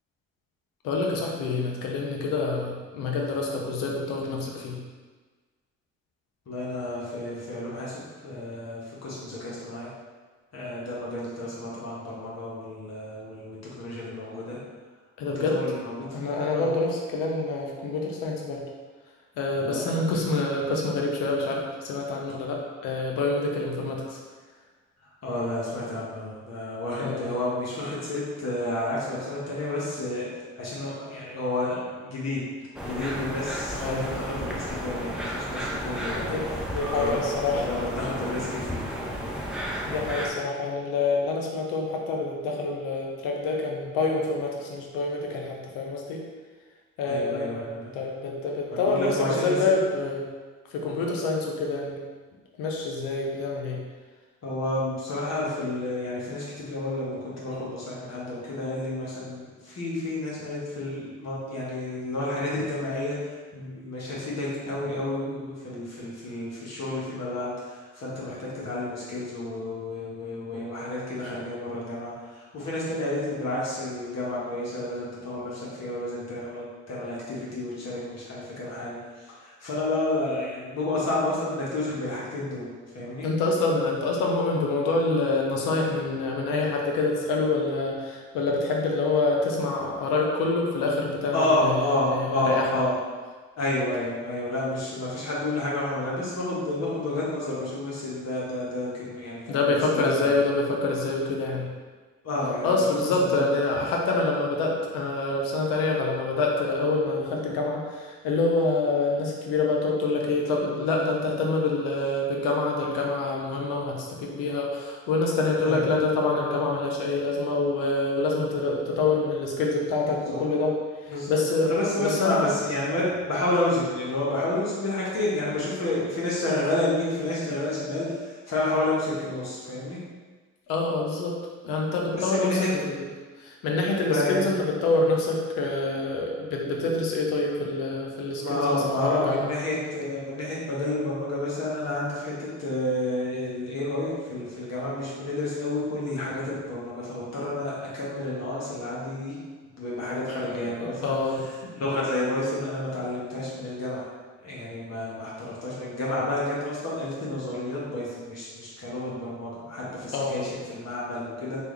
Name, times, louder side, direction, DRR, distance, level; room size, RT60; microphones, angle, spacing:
voice 1, 0.8-4.8 15.2-15.6 16.1-18.6 19.4-24.2 27.0-27.3 33.7-34.0 36.2-37.7 39.9-46.2 47.0-47.6 47.9-50.3 50.7-52.0 52.6-53.8 83.2-92.7 99.5-101.7 102.6-120.7 121.0-121.7 122.0-122.4 130.7-131.4 131.6-133.0 133.4-139.5 150.8-151.4 160.1-160.4, left 3 dB, 85° left, 0 dB, 0.6 m, -26 dB
voice 2, 6.5-9.9 10.5-14.6 15.3-16.7 19.5-19.9 25.2-30.3 30.5-32.4 32.8-36.3 36.9-37.2 37.5-39.4 47.1-47.9 48.7-49.8 54.4-82.7 82.9-83.3 91.3-93.0 93.6-100.3 102.2-102.8 103.2-103.4 115.6-115.8 120.3-120.4 121.1-130.0 132.2-132.7 134.0-134.5 138.4-149.4 149.7-154.1 154.4-161.6, left 1 dB, 50° left, -6 dB, 1.1 m, -30 dB
sound 1, 32.7-40.3, equal, ahead, 0.6 m, -33 dB
3.4 x 2.4 x 3.1 m, 1.4 s
supercardioid pair, 50°, 33 cm